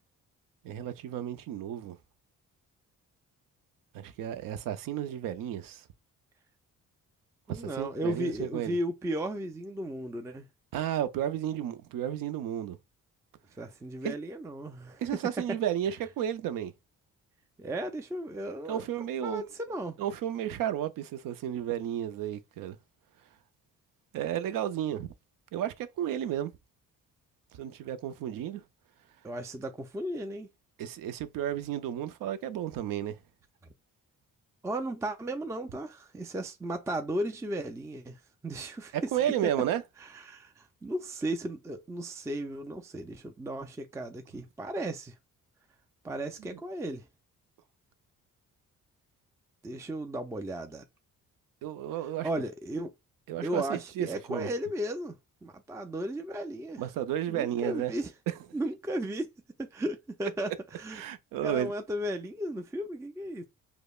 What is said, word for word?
É relativamente novo. Acho que é é Assassinos de Velhinhas. Assassinos Não, de eu Velhinhas, vi, chegou eu ele. vi o pior vizinho do mundo, né? Ah, o pior vizinho, de, mu- o pior vizinho do mundo. Assassino de Esse, velhinha, não. esse Assassino de Velhinhas acho que é com ele também. É, deixa eu. Eu É um não filme vou falar meio. disso, não. É um filme meio xarope esse Assassino de Velhinhas aí, cara. É legalzinho. Eu acho que é com ele mesmo. Se eu não estiver confundindo. Eu acho que você tá confundindo, hein? Esse, esse é o pior vizinho do mundo fala que é bom também, né? Ó, não tá mesmo, não, tá? Esse é Matadores de Velhinha. Deixa eu É ver com ele se. mesmo, né? Não sei se. Não sei, viu? Não sei. Deixa eu dar uma checada aqui. Parece. Parece que é com ele. Deixa eu dar uma olhada. Eu, eu, eu acho que, Olha, eu, eu acho que eu eu acho assisti que esse é com filme. ele mesmo. Matadores de Velhinha. Bastadores de Nunca Velhinhas, né? vi. Nunca vi. O Ô, cara mas- mata velhinha no filme? O que que é isso?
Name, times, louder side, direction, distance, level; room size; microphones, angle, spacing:
voice 1, 0.6-2.0 3.9-5.9 7.5-8.8 10.7-12.8 14.0-14.2 15.0-16.7 18.7-19.5 20.0-22.8 24.1-25.1 25.5-26.5 27.5-28.6 30.8-33.2 38.9-39.8 46.4-46.6 51.6-52.3 53.3-54.5 56.8-57.9 58.3-58.4 60.9-61.7, right 11 dB, 85° right, 0.5 m, -32 dB
voice 2, 7.5-10.5 13.6-15.0 17.6-18.8 19.2-20.0 29.2-30.5 34.6-39.1 39.4-39.5 40.0-45.2 46.0-47.1 49.6-50.8 52.2-52.9 53.4-55.2 55.4-56.8 57.3-58.1 58.5-59.3 59.6-61.1 61.4-63.5, right 1 dB, 10° right, 0.4 m, -35 dB
5.0 x 2.0 x 2.3 m
cardioid pair, 80°, 33 cm